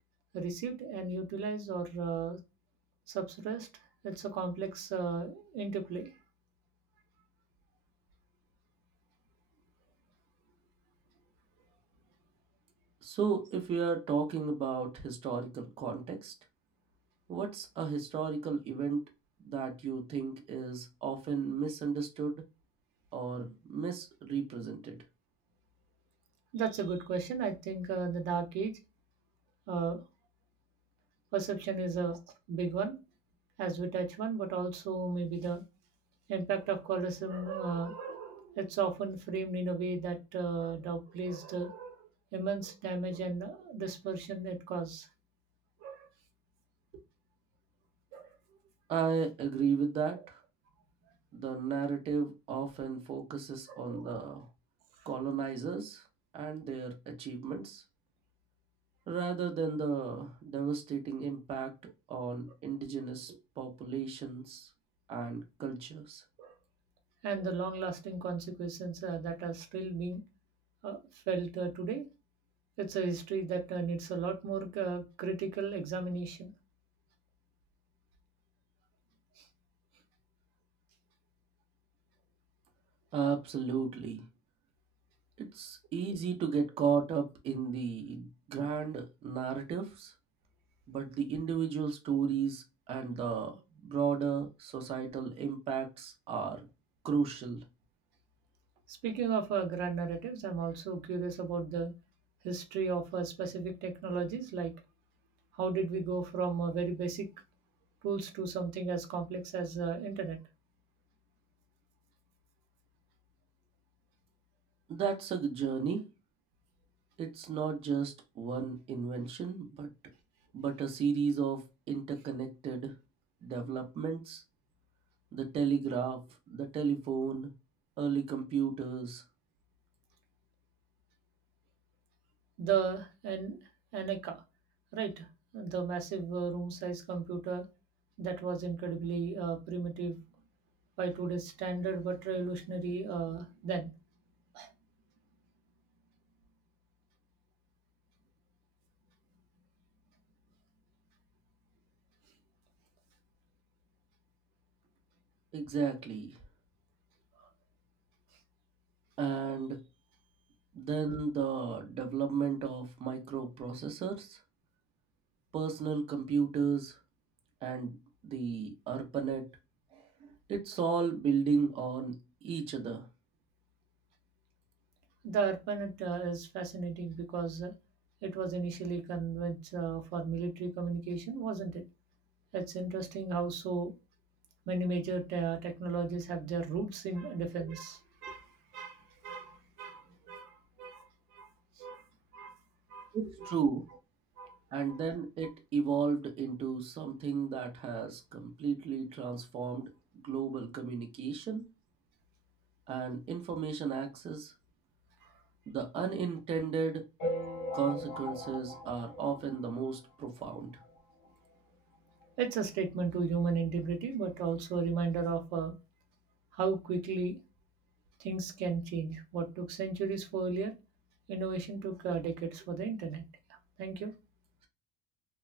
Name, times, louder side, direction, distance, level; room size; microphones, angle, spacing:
voice 1, 0.3-2.4 3.1-3.7 4.0-6.1 26.5-28.7 29.7-30.0 31.3-32.2 32.5-33.0 33.6-35.6 36.3-45.1 45.8-46.1 48.1-48.3 53.7-54.2 66.4-66.5 67.2-70.2 70.8-71.0 71.3-72.1 72.8-76.5 79.4-79.5 98.9-101.9 102.4-104.7 105.5-107.3 108.0-110.4 132.6-133.6 133.9-134.4 134.9-135.3 135.5-137.7 138.2-140.2 141.0-143.9 144.5-144.7 175.2-177.7 178.2-181.8 182.5-183.9 184.7-188.5 188.7-191.0 191.3-191.5 191.8-192.0 192.3-192.5 192.9-193.1 193.4-193.5 194.4-194.5 194.9-195.0 212.4-215.7 216.5-217.4 218.2-220.7 221.3-223.2 223.5-224.1, right 5 dB, 85° right, 0.7 m, -35 dB
voice 2, 13.0-16.3 17.3-19.0 19.4-22.4 23.1-25.0 48.9-50.4 51.3-54.5 55.1-56.1 56.3-57.8 59.1-61.7 62.1-64.7 65.1-66.2 83.1-84.2 85.4-90.1 90.9-96.6 97.0-97.6 114.9-116.0 117.2-119.9 120.5-122.9 123.4-124.4 125.3-127.5 128.0-129.2 155.5-156.4 159.2-159.8 160.7-164.4 165.5-167.0 167.6-168.0 168.2-169.5 169.9-170.0 170.5-172.2 172.4-173.1 193.1-193.9 194.7-199.9 200.2-201.6 202.9-204.5 205.7-207.0 207.7-210.8, right 6 dB, 35° right, 0.5 m, -34 dB
sound 1, 207.2-210.1 210.5-210.6 210.8-211.0 211.2-211.3 212.2-212.3 212.8-212.9, left 1 dB, 85° left, 1.0 m, -39 dB
2.9 x 2.1 x 2.3 m
cardioid pair, 160°, 17 cm